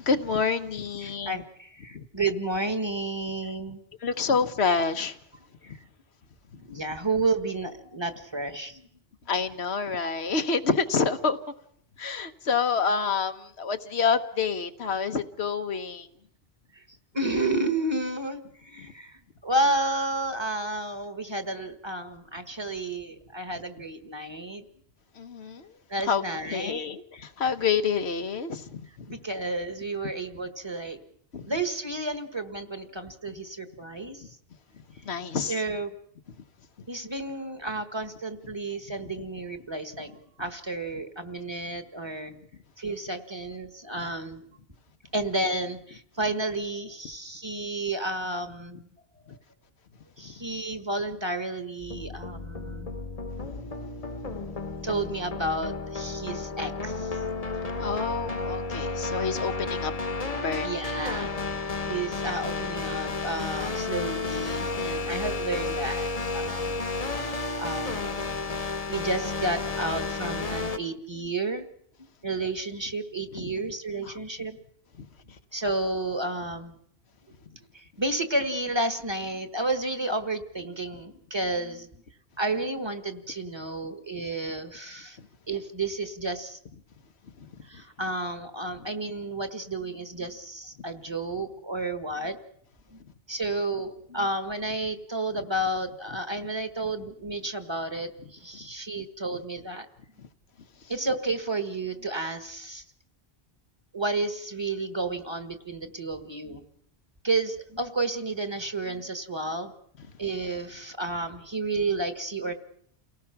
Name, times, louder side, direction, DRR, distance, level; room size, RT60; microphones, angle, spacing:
voice 1, 0.0-1.4 1.9-2.1 4.0-5.2 6.7-6.8 9.3-11.4 12.0-16.1 25.1-25.7 26.1-26.2 26.5-29.1 31.3-31.5 34.2-34.3 35.0-35.6 44.0-44.1 49.3-49.4 50.2-50.3 57.8-59.9 60.4-60.7 73.3-73.5 74.1-74.2 75.0-75.1 85.2-85.3 87.4-87.8 100.2-100.3, left 5 dB, 90° left, 9 dB, 1.4 m, -28 dB
voice 2, 1.0-3.8 5.6-5.7 6.6-8.9 17.1-24.6 25.9-26.9 29.1-31.0 31.5-34.2 35.5-35.9 36.9-40.1 40.4-42.3 42.8-44.4 45.1-48.9 49.3-49.4 50.2-53.0 54.8-57.2 60.6-66.7 67.6-68.6 68.9-71.7 72.2-74.6 75.5-76.7 77.7-81.9 82.4-85.2 85.5-86.6 87.6-92.4 92.9-93.0 93.3-99.9 100.9-102.8 103.9-106.6 107.2-109.7 110.2-112.5, right 2 dB, 25° right, 9 dB, 1.6 m, -31 dB
sound 1, 51.8-70.8, left 3 dB, 35° left, 1.1 m, -32 dB
29.0 x 18.0 x 5.9 m, 0.65 s
omnidirectional pair, 1.1 m